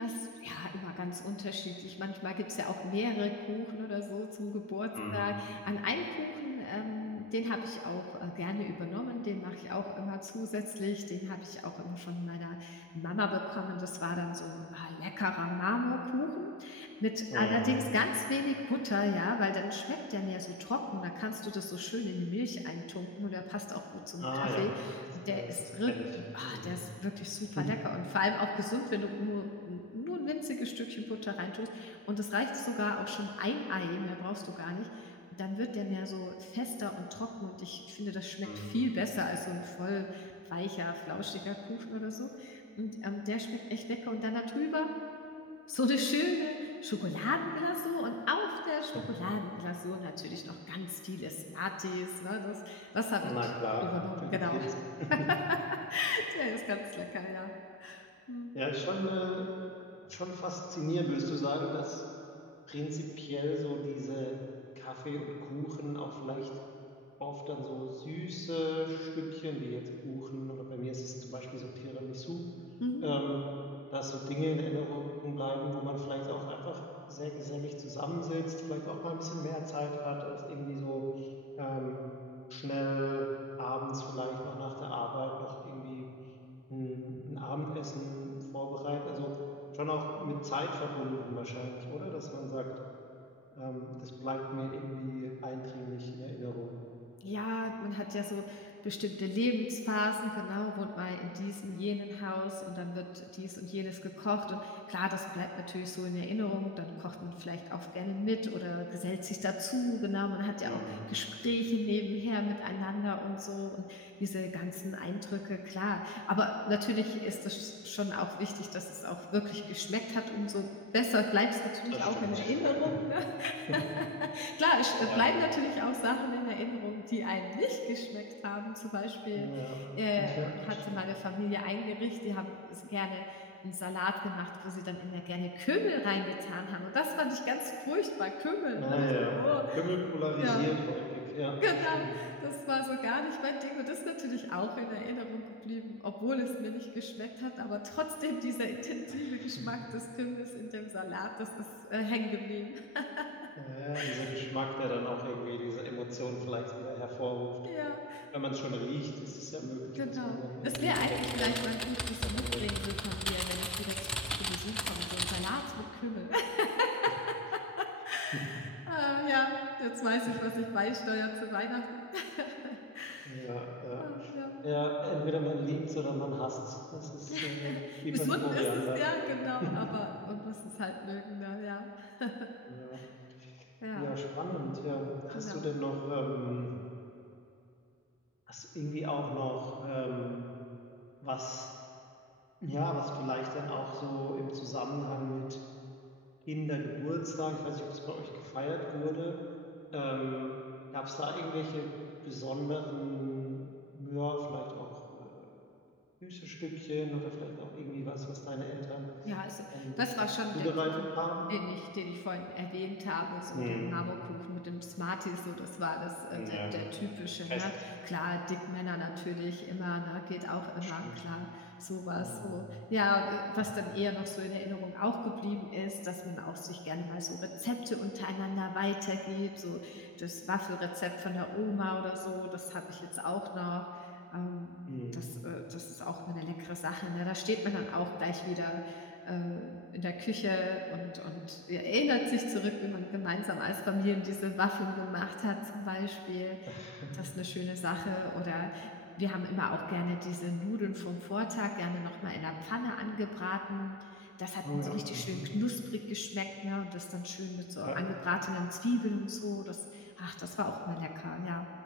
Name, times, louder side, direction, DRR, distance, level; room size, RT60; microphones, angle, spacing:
voice 1, 0.0-25.9 26.3-44.9 45.7-53.5 53.8-54.7 55.1-57.5 57.8-58.5 72.8-73.1 97.2-139.8 140.4-140.7 141.6-153.3 153.9-154.3 157.6-158.3 160.0-164.1 164.4-173.5 174.0-174.6 177.3-182.5 182.9-183.1 183.8-184.1 185.3-185.7 209.2-210.7 211.5-217.7 218.0-222.7 222.9-246.8 247.2-248.9 249.2-261.7, left 3 dB, 75° left, 5 dB, 0.7 m, -35 dB
voice 2, 17.3-17.7 24.2-24.7 25.3-25.5 25.9-26.0 26.4-26.7 27.5-27.7 38.4-38.7 53.2-53.8 54.2-54.6 55.0-55.1 58.5-59.4 60.0-62.0 62.7-64.4 64.8-66.5 67.2-72.4 73.0-73.4 73.9-81.0 81.6-82.0 82.5-83.3 83.6-86.1 86.7-89.3 89.8-92.7 93.5-96.7 110.6-110.9 121.9-122.7 125.0-125.2 129.3-129.8 130.2-130.9 138.8-139.4 139.8-141.6 141.9-142.1 149.1-149.7 153.6-157.6 158.3-161.5 162.2-162.7 168.3-168.4 173.2-174.3 174.6-179.3 182.7-183.0 183.4-183.6 183.9-186.8 188.5-190.5 191.2-191.7 192.6-195.6 196.5-199.4 199.9-200.5 200.9-201.9 202.2-203.6 203.9-205.5 206.2-209.1 209.7-210.0 210.5-211.5 213.5-213.9 216.3-216.7 217.4-217.6 220.8-221.3 222.2-222.6 234.9-235.3 246.7-247.3 254.6-255.4 257.8-258.0, left 1 dB, 35° left, 0 dB, 1.5 m, -36 dB
Typing, 160.7-165.7, equal, 5° left, 0.6 m, -36 dB
11.5 x 10.5 x 7.2 m, 2.6 s
head